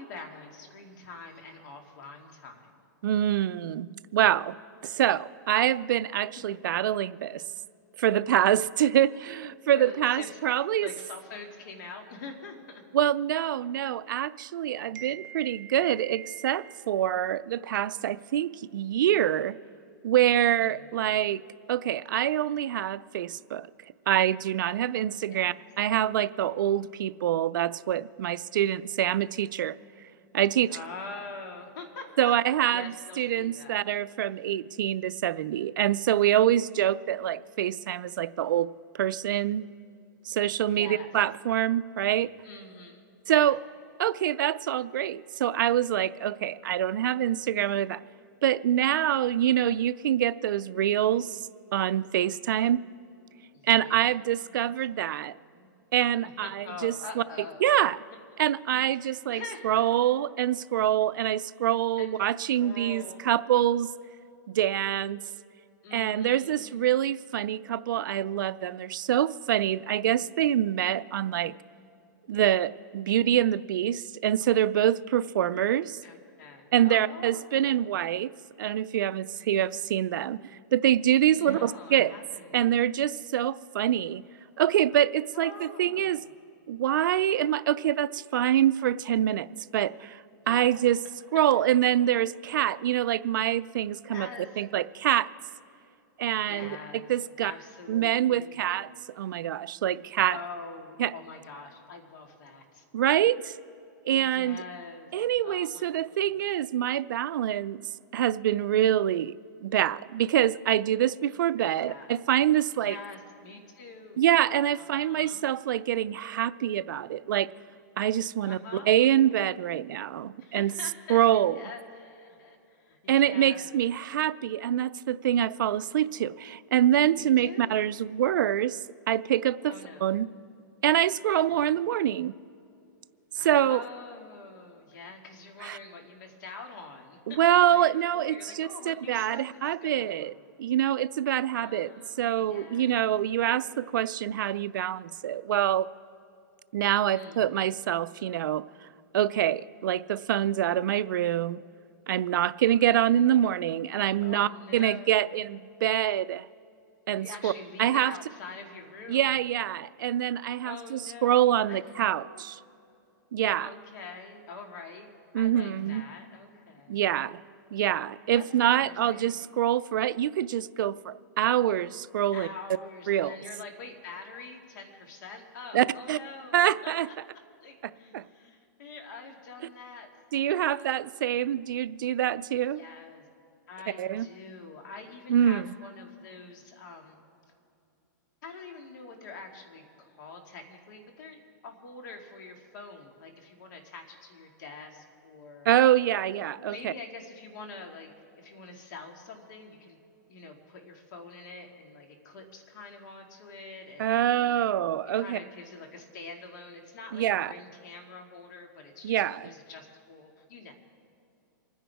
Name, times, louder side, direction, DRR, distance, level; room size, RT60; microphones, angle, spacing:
voice 1, 0.0-2.7 9.7-10.4 10.8-12.8 20.4-21.0 25.3-25.6 30.7-32.4 32.7-33.8 40.7-41.1 42.4-43.6 53.5-54.7 55.4-55.8 56.2-57.8 58.7-59.8 62.0-62.1 62.6-63.2 65.8-66.8 76.0-77.8 79.4-79.8 81.3-82.6 85.3-86.3 90.4-90.8 94.1-94.6 96.3-97.1 97.4-98.6 100.3-102.8 104.2-105.1 105.4-106.3 111.6-112.2 112.7-114.2 114.8-115.5 118.5-118.9 120.4-121.2 121.5-123.8 127.2-127.9 129.6-130.2 131.4-131.8 133.3-137.8 138.1-140.3 141.5-143.1 147.1-147.5 154.1-155.3 157.1-159.4 160.6-161.8 162.1-162.4 163.6-167.1 168.3-169.5 172.3-176.9 177.2-180.8 181.2-181.7 182.7-183.3 183.7-187.2 188.4-195.7 196.7-198.1 198.4-200.0 200.3-204.2 205.1-210.7, left 4 dB, 65° left, 3 dB, 2.2 m, -45 dB
voice 2, 3.0-4.6 4.8-7.4 8.0-10.9 12.9-19.6 20.0-21.4 21.7-23.7 24.1-29.8 30.3-30.7 32.2-38.7 38.9-39.7 40.3-42.3 43.3-43.6 44.0-48.0 48.4-51.4 51.7-52.8 53.7-55.3 55.9-57.2 57.6-58.0 58.4-63.9 64.5-65.2 65.9-71.5 72.3-76.0 76.7-78.3 78.6-80.4 80.7-82.1 82.5-84.2 84.6-86.2 86.7-89.5 89.7-90.2 90.5-91.0 91.3-94.3 94.6-95.3 96.2-97.5 97.9-100.4 101.0-101.1 102.9-103.5 104.1-104.6 105.1-107.8 108.1-109.3 109.6-113.0 114.2-117.5 118.0-118.6 118.9-120.7 121.1-121.6 123.1-128.8 129.1-129.7 130.0-130.3 130.8-132.4 133.4-133.8 135.6-135.8 137.3-140.3 140.6-141.9 142.2-145.9 146.7-148.6 149.1-151.6 152.1-156.5 157.1-157.5 157.8-158.1 159.1-162.5 163.3-163.7 165.3-166.0 166.9-167.4 167.7-172.5 173.1-173.3 175.7-176.2 176.5-177.1 178.1-178.2 180.3-182.8 184.0-184.3 185.3-185.8 195.7-196.9 204.0-205.4 207.1-207.5 209.0-209.5, right 11 dB, 75° right, 17 dB, 0.4 m, -25 dB
29.0 x 10.0 x 3.5 m, 2.7 s
hypercardioid pair, 145°, 11 cm